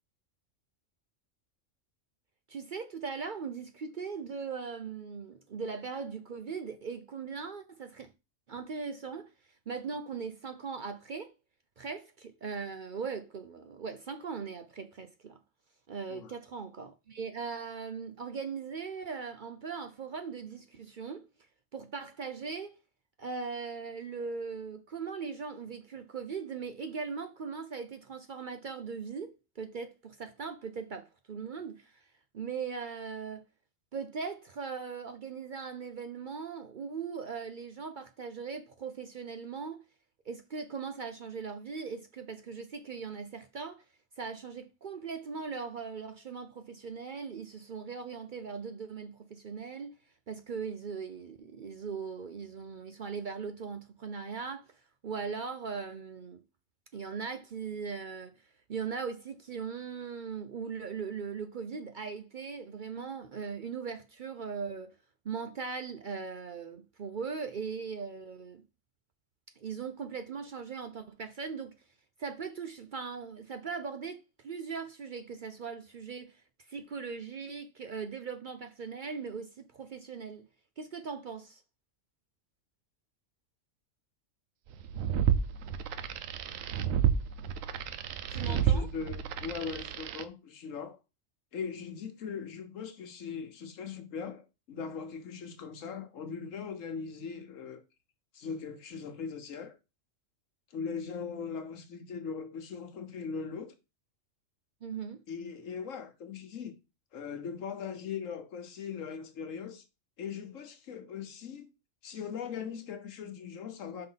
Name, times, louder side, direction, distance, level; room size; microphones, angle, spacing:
voice 1, 2.5-8.1 8.5-9.3 9.7-11.3 11.8-15.4 15.9-21.2 21.7-22.8 23.2-32.0 32.3-33.4 33.9-39.8 40.3-43.8 44.2-49.9 50.3-54.7 55.0-56.4 56.9-58.3 58.7-64.9 65.2-68.6 69.6-71.8 72.2-76.4 76.7-80.5 80.8-81.6 88.3-88.9 104.8-105.2, right 5 dB, 50° right, 0.6 m, -39 dB
sound 1, 84.7-90.2, right 9 dB, 85° right, 1.0 m, -30 dB
voice 2, 88.3-91.0 91.5-97.8 98.3-99.8 100.7-103.7 105.3-106.7 107.1-109.8 110.2-111.7 112.0-114.1, left 6 dB, 80° left, 1.4 m, -40 dB
5.5 x 3.8 x 5.6 m
omnidirectional pair, 1.3 m